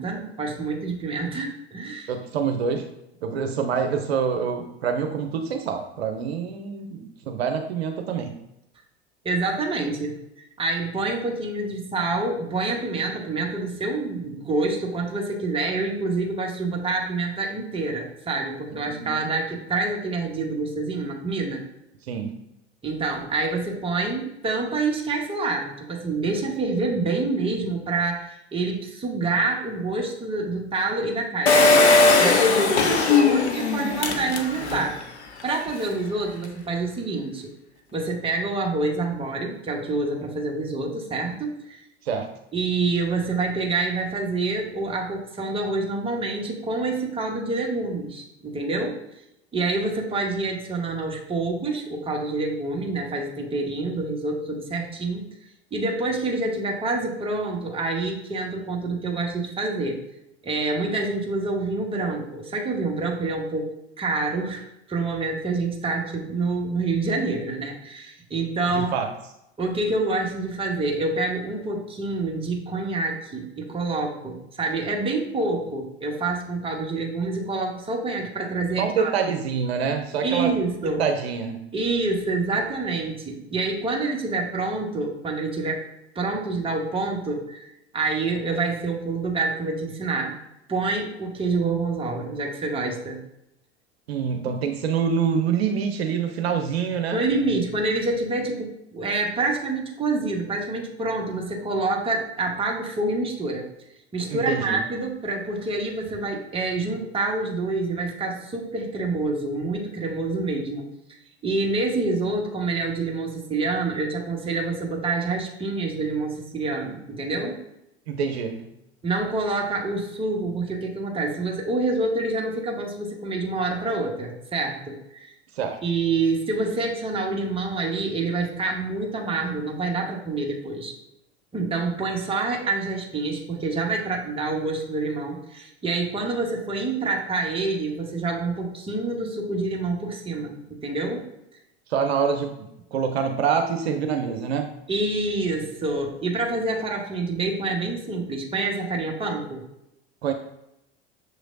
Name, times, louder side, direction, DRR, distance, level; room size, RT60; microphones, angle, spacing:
voice 1, 0.0-2.1 9.2-10.2 10.6-21.6 22.8-31.6 32.2-35.0 35.4-37.5 37.9-41.8 42.5-49.1 49.5-55.3 55.7-60.0 60.4-68.9 69.6-79.1 80.2-81.0 81.7-85.8 86.1-90.3 90.7-93.2 97.1-103.7 104.1-110.9 111.4-117.6 119.0-125.3 125.8-130.9 131.5-141.2 144.9-149.6, right 3 dB, 15° right, 0 dB, 1.0 m, -27 dB
voice 2, 2.1-2.8 3.2-8.4 18.7-19.1 22.1-22.3 42.0-42.3 68.6-69.1 78.8-80.5 80.8-81.7 94.1-97.7 104.3-104.8 118.1-118.6 125.6-125.8 141.9-144.7 150.2-150.3, right 6 dB, 70° right, 5 dB, 0.6 m, -26 dB
Engine, 31.5-34.9 35.4-35.5 35.7-35.8, left 3 dB, 85° left, 0.6 m, -19 dB
6.4 x 3.1 x 2.6 m, 0.84 s
figure-of-eight pair, 80°, 33 cm